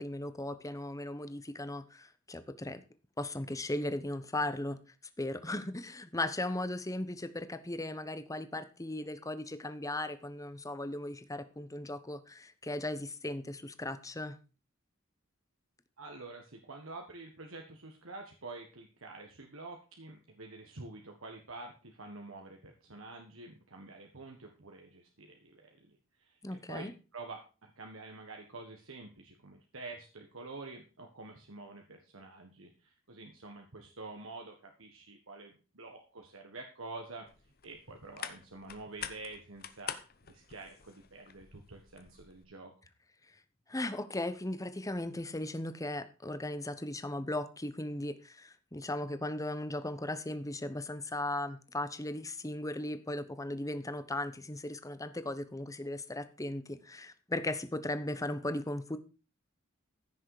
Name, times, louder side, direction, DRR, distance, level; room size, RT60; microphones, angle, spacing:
voice 1, 0.0-2.8 3.2-4.8 5.2-14.4 26.4-26.9 43.7-59.0, left 1 dB, 15° left, 11 dB, 0.9 m, -37 dB
voice 2, 16.0-37.3 37.6-39.9 40.3-42.7, right 3 dB, 80° right, 2 dB, 1.6 m, -48 dB
sound 1, 37.3-42.4, left 8 dB, 50° left, 1.0 m, -46 dB
15.0 x 6.5 x 4.9 m, 0.33 s
head